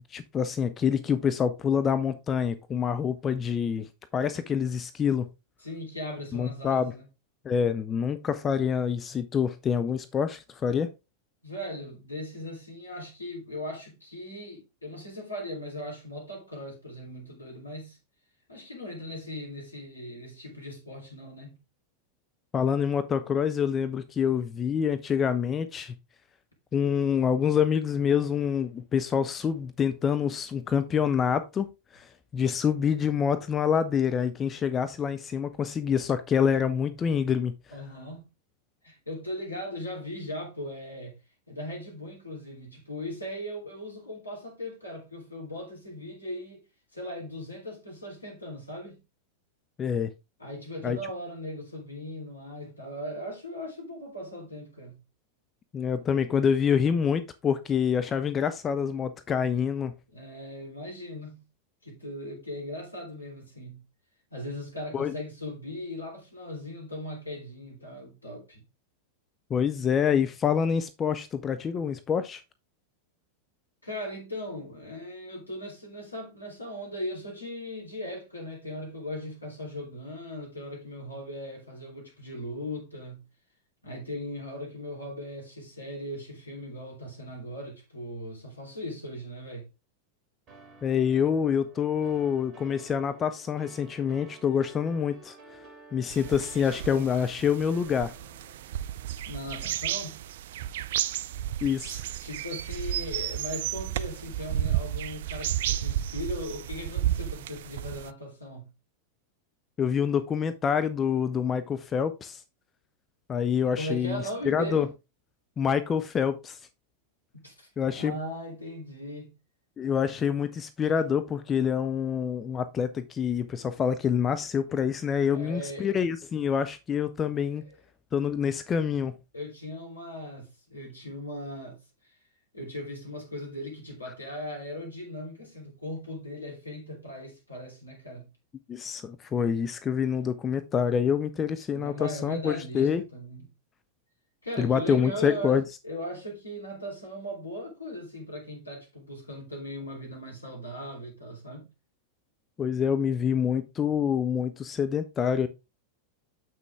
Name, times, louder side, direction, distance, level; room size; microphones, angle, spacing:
voice 1, 0.0-5.3 6.3-6.9 7.4-10.9 22.5-25.9 26.7-31.7 31.9-37.5 49.8-50.1 50.8-51.0 55.7-59.9 64.9-65.2 69.5-72.4 90.8-95.4 95.9-98.1 101.6-102.0 109.8-112.4 113.3-114.9 115.6-116.6 117.8-118.2 119.8-127.6 128.1-129.1 138.7-143.0 144.6-145.6 152.6-155.5, left 7 dB, 25° left, 0.6 m, -26 dB
voice 2, 5.6-7.0 11.4-18.0 18.5-21.6 37.7-38.3 38.8-41.2 41.5-46.6 46.9-49.0 50.4-55.0 60.1-61.4 61.8-63.8 64.3-68.6 73.8-83.2 83.8-89.7 99.2-100.2 102.2-108.7 113.8-114.9 117.3-119.3 125.3-126.0 127.6-127.7 129.3-132.1 132.5-138.3 141.7-143.5 144.4-151.7, left 1 dB, 80° left, 3.2 m, -38 dB
sound 1, 90.5-98.7, right 3 dB, 30° right, 2.3 m, -52 dB
sound 2, 96.1-108.1, right 12 dB, 55° right, 0.3 m, -32 dB
7.5 x 6.0 x 3.4 m
figure-of-eight pair, 90°, 0 cm